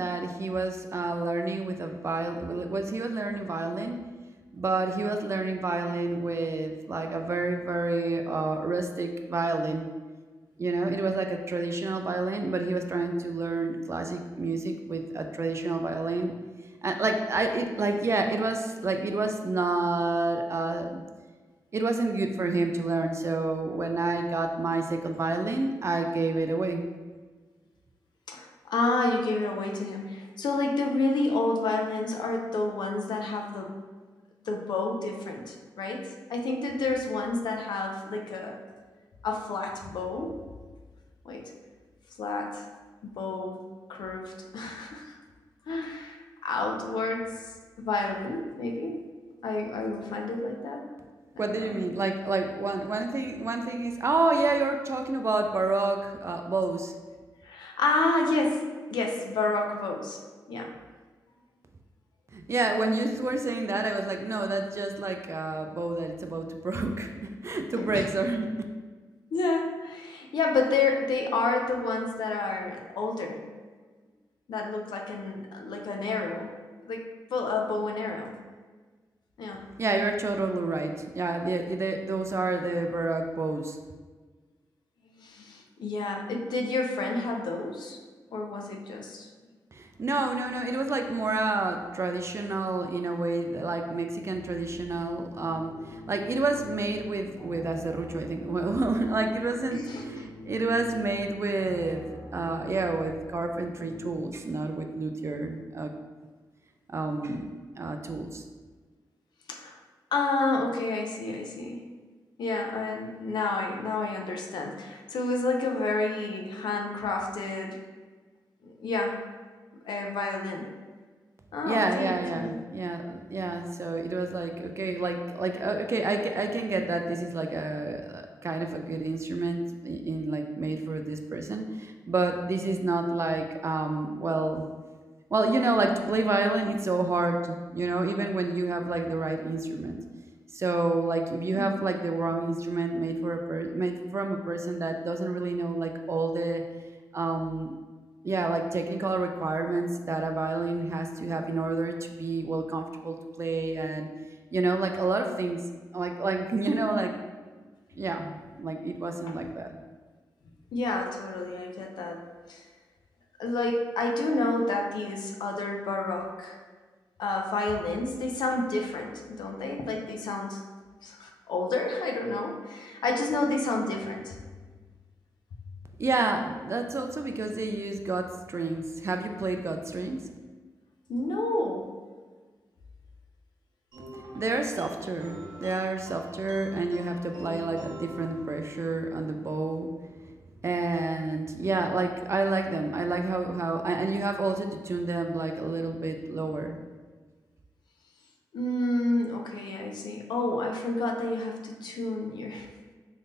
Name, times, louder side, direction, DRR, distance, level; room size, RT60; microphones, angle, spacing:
voice 1, 0.0-4.0 4.5-9.9 10.6-16.3 16.8-21.0 21.7-26.9 51.4-56.9 62.3-68.5 79.8-83.8 89.7-102.1 102.3-105.9 106.9-107.5 107.8-108.4 121.6-134.7 135.3-140.0 140.5-146.6 147.1-147.7 148.2-154.1 154.5-155.6 155.9-157.1 158.0-159.8 176.0-180.2 184.1-189.9 190.6-196.8, right 3 dB, 40° right, 5 dB, 0.3 m, -29 dB
voice 2, 28.3-33.7 34.5-36.0 36.3-38.6 39.2-40.3 41.2-41.4 42.2-42.6 43.0-43.6 43.9-45.1 45.7-47.2 47.8-49.0 49.4-50.8 51.4-51.5 57.4-58.6 58.9-60.2 60.5-60.7 67.8-68.0 69.3-73.4 74.5-76.5 76.8-77.0 77.3-78.3 79.4-79.6 85.2-88.0 88.3-89.3 99.7-100.0 109.5-109.8 110.1-111.8 112.4-117.8 118.6-119.1 119.9-120.7 121.5-122.6 141.5-141.8 159.2-159.3 160.7-162.2 162.5-162.6 163.4-166.6 167.2-170.6 171.0-174.4 181.1-181.9 198.5-202.7, left 3 dB, 85° left, 2 dB, 0.4 m, -30 dB
sound 1, 94.3-104.3, left 1 dB, 35° left, 0.7 m, -45 dB
sound 2, 183.9-189.0, right 1 dB, 85° right, 0.6 m, -44 dB
3.6 x 2.6 x 2.6 m, 1.4 s
cardioid pair, 70°, 7 cm